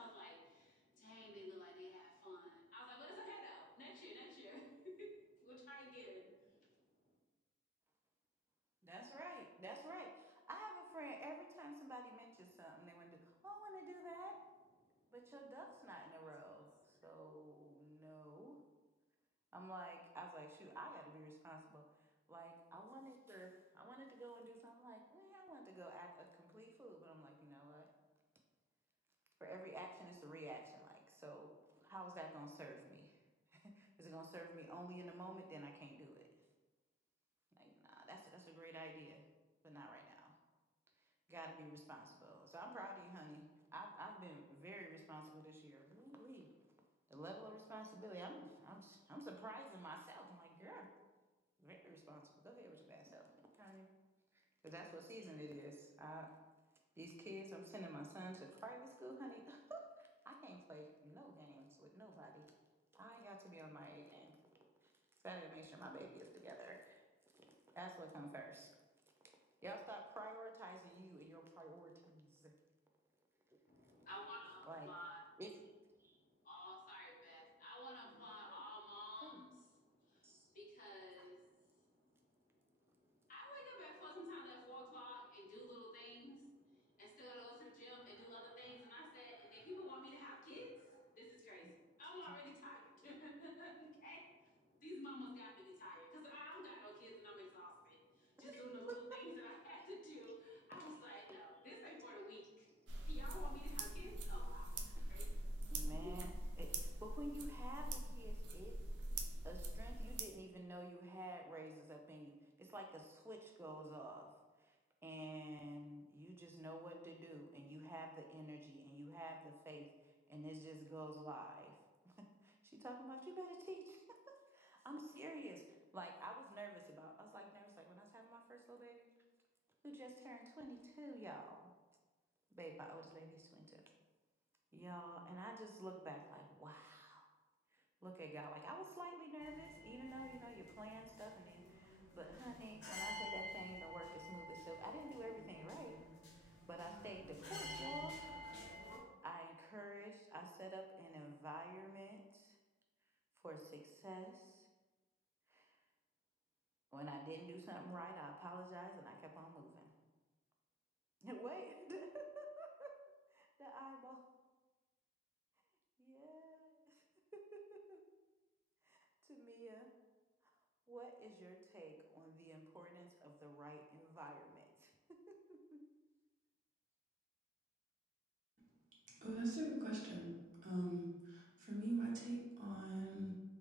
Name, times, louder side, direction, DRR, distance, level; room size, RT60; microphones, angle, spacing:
voice 1, 0.0-7.2 14.8-15.1 16.8-16.9 73.7-75.2 76.0-106.1, left 1 dB, 45° left, -4 dB, 1.0 m, -54 dB
voice 2, 8.8-14.4 15.1-18.6 19.5-27.9 29.4-33.2 33.5-36.3 37.6-39.2 39.6-40.3 41.0-43.5 43.7-46.5 47.1-50.9 51.6-53.9 54.3-56.3 57.0-62.5 62.9-64.4 64.8-64.9 65.2-67.0 67.3-68.7 69.2-69.4 69.6-72.5 73.5-73.6 74.6-74.9 75.4-75.5 76.0-76.2 78.4-78.6 79.2-79.4 80.2-80.5 81.2-81.3 98.4-98.6 98.9-99.2 101.3-101.4 105.7-108.8 109.4-114.3 114.6-121.8 122.0-129.1 129.8-131.7 132.6-133.8 134.7-137.3 137.7-146.0 146.4-148.2 148.9-152.6 153.4-154.7 155.5-155.8 156.9-159.9 161.2-162.9 163.3-164.2 166.0-167.0 167.3-168.0 168.8-169.9 170.9-175.8, right 1 dB, 15° right, 2 dB, 0.4 m, -53 dB
sound 1, 102.9-110.2, right 1 dB, 80° right, 0.5 m, -44 dB
sound 2, 139.4-149.0, left 1 dB, 85° left, 1.0 m, -52 dB
voice 3, 179.2-180.3 180.6-183.3, right 2 dB, 45° right, -5 dB, 1.0 m, -43 dB
3.5 x 3.3 x 3.1 m, 1.2 s
head